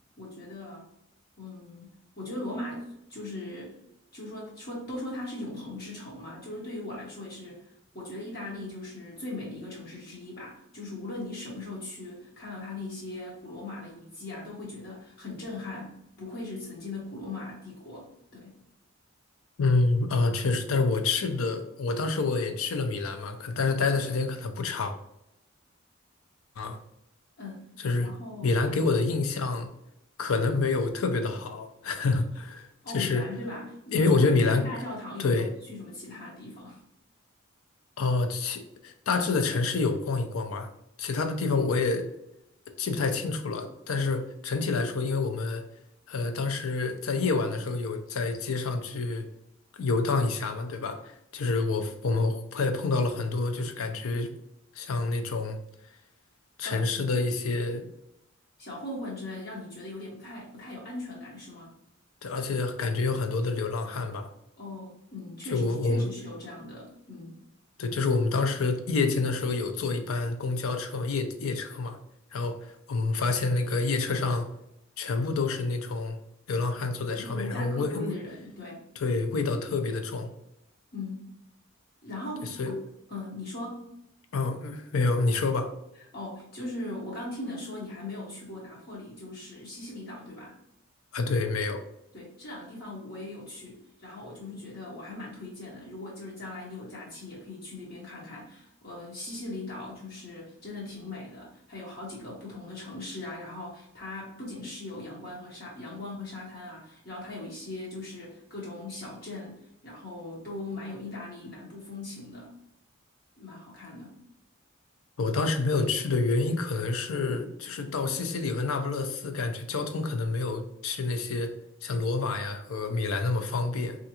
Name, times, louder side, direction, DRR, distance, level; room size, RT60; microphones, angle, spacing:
voice 1, 0.2-0.9 1.4-1.9 2.2-3.8 4.1-18.5 27.4-27.6 28.0-28.5 32.8-36.8 56.6-56.9 58.6-61.7 64.6-67.3 77.2-78.8 80.9-81.2 82.0-82.8 83.1-83.9 86.1-90.5 92.1-112.5 113.4-114.2, left 2 dB, 45° left, -5 dB, 0.7 m, -39 dB
voice 2, 19.6-24.9 26.6-26.8 27.8-28.1 28.4-29.7 30.2-33.2 33.9-34.6 35.2-35.5 38.0-40.7 41.0-42.1 42.8-45.6 46.1-49.3 49.8-54.3 54.8-55.6 56.6-57.8 62.2-64.3 65.5-66.1 67.8-72.0 72.3-74.5 75.0-76.2 76.5-78.1 79.0-80.3 82.6-82.7 84.3-85.7 91.1-91.8 115.2-121.5 121.8-124.0, left 3 dB, 80° left, 7 dB, 0.5 m, -28 dB
3.5 x 2.5 x 2.8 m, 0.81 s
head